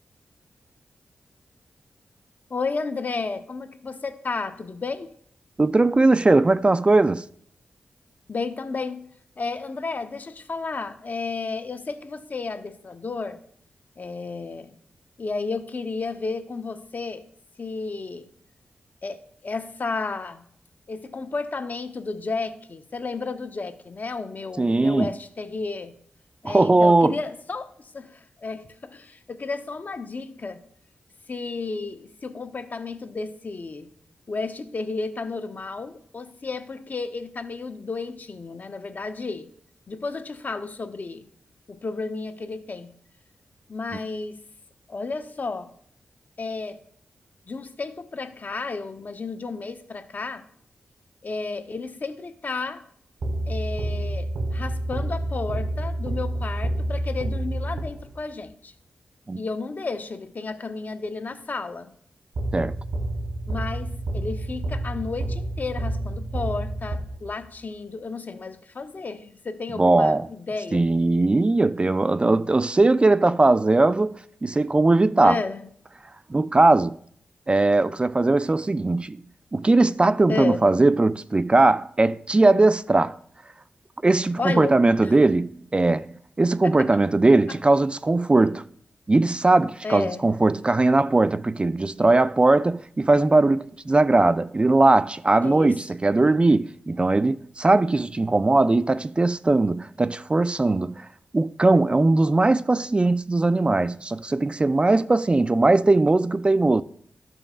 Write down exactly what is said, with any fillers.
Oi, André, como é que você tá? Tudo bem? Tudo tranquilo, Sheila. Como é que estão as coisas? Bem também. É, André, deixa eu te falar. é, eu sei que você é adestrador, é, e aí eu queria ver com você se é, essa, esse comportamento do Jack, você lembra do Jack, né? O meu, meu Sim. West Terrier. É, então, eu Oh, queria só, é, então, eu queria só uma dica se, se o comportamento desse West Terrier tá normal ou se é porque ele tá meio doentinho, né? Na verdade, depois eu te falo sobre o probleminha que ele tem. Mas olha só, é, de uns tempos para cá, eu imagino de um mês para cá, é, ele sempre tá é, raspando a porta do meu quarto para querer dormir lá dentro com a gente. E eu não deixo, ele tem a caminha dele na sala. certo. Mas ele fica a noite inteira raspando porta, latindo. Eu não sei mais o que fazer. Você tem alguma Bom, ideia? sim, eu tenho, eu, eu sei o que ele está fazendo e sei como evitar. É, No caso, é, o que você vai fazer vai ser o seguinte: o que ele está tentando é. fazer, para eu te explicar, é te adestrar. Esse tipo de Olha, comportamento dele é, esse comportamento dele te causa desconforto. E ele sabe que te causa é, desconforto ficar arranhando a porta, porque ele destrói a porta e faz um barulho que te desagrada. Ele late à noite, isso. você quer dormir. Então ele sabe que isso te incomoda e está te testando, está te forçando. O cão é um dos mais pacientes dos animais, só que você tem que ser mais paciente ou mais teimoso que o teimoso.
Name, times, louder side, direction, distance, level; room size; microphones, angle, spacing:
voice 1, 2.5-5.1 8.3-9.0 9.4-13.4 14.0-14.7 15.2-17.2 17.6-18.3 19.0-19.2 19.4-20.5 20.9-25.9 26.4-30.6 31.3-33.9 34.3-39.5 39.9-41.3 41.7-42.9 43.7-44.4 44.9-45.7 46.4-46.8 47.5-50.4 51.2-52.8 53.5-58.7 59.4-61.9 63.5-70.9 75.2-75.7 80.3-80.7 84.4-84.7 85.0-85.2 86.6-87.0 87.5-87.6 89.8-90.3 95.4-95.7, left 3 dB, 50° left, 0.8 m, -32 dB
voice 2, 5.6-7.2 24.6-25.1 26.4-27.1 59.3-59.4 62.5-62.7 69.8-70.3 70.7-75.4 76.3-77.0 77.5-79.2 79.5-83.2 84.0-86.1 86.4-88.7 89.1-101.1 101.3-106.8, right 2 dB, 30° right, 0.4 m, -19 dB
sound 1, 53.2-58.3 62.3-67.6, right 1 dB, 70° right, 1.1 m, -29 dB
14.0 x 5.4 x 2.4 m
cardioid pair, 45°, 4 cm